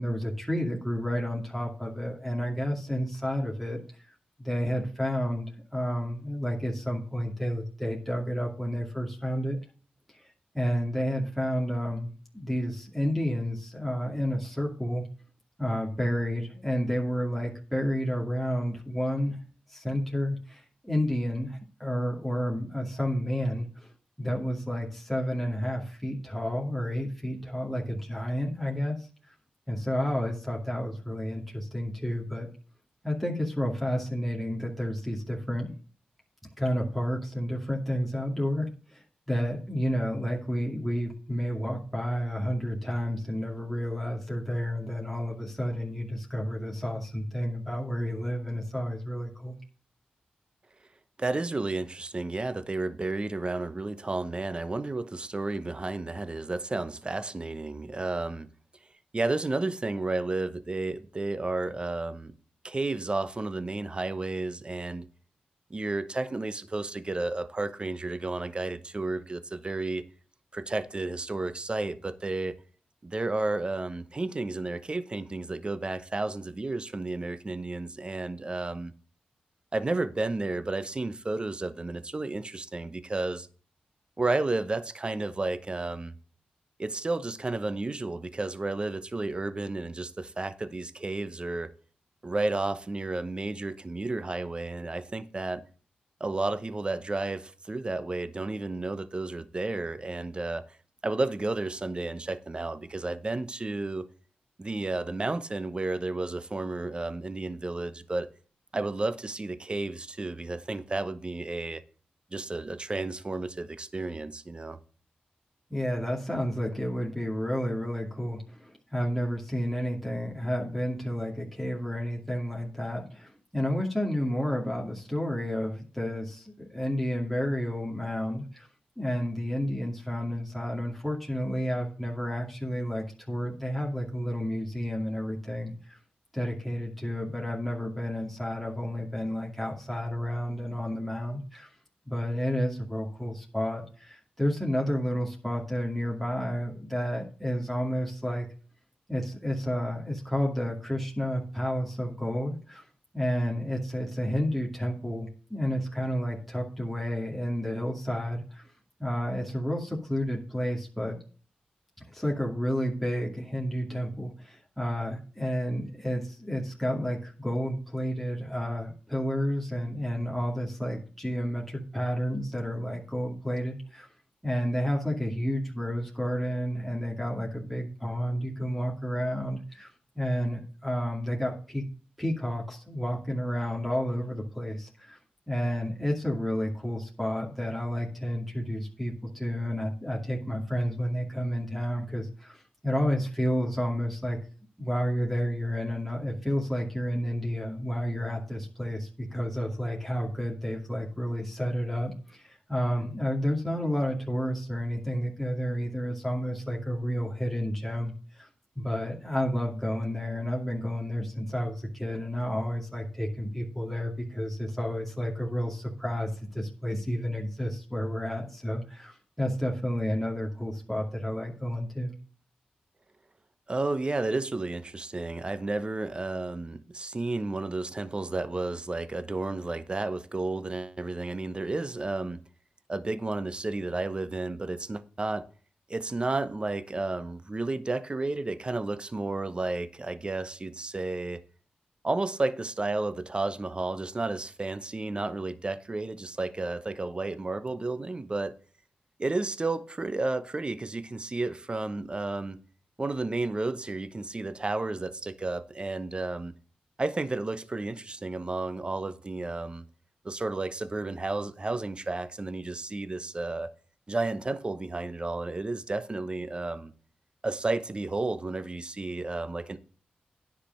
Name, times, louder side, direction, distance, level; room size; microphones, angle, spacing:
voice 1, 0.0-4.1 4.4-9.6 10.1-12.1 12.3-15.0 15.6-19.4 19.7-23.9 24.2-29.3 29.7-32.5 33.0-35.8 36.6-49.5 115.7-128.7 129.0-136.0 136.3-141.7 142.1-148.5 149.1-152.9 153.1-158.7 159.0-161.2 162.1-174.1 174.4-179.9 180.2-181.8 182.2-185.2 185.5-194.4 194.8-208.5 208.8-222.1, equal, ahead, 2.3 m, -31 dB
voice 2, 51.2-58.5 59.1-62.3 62.6-65.1 65.7-70.0 70.5-72.6 73.0-78.9 79.7-83.5 84.2-86.1 86.8-91.7 92.2-95.6 96.2-100.6 101.0-104.1 104.6-108.3 108.7-111.8 112.3-114.8 223.7-232.4 232.9-235.5 235.9-241.4 242.0-248.5 249.2-252.6 253.0-256.5 257.0-259.8 260.2-263.7 264.1-266.9 267.4-269.8, right 2 dB, 30° right, 0.9 m, -32 dB
10.0 x 5.0 x 6.5 m
cardioid pair, 65°, 3 cm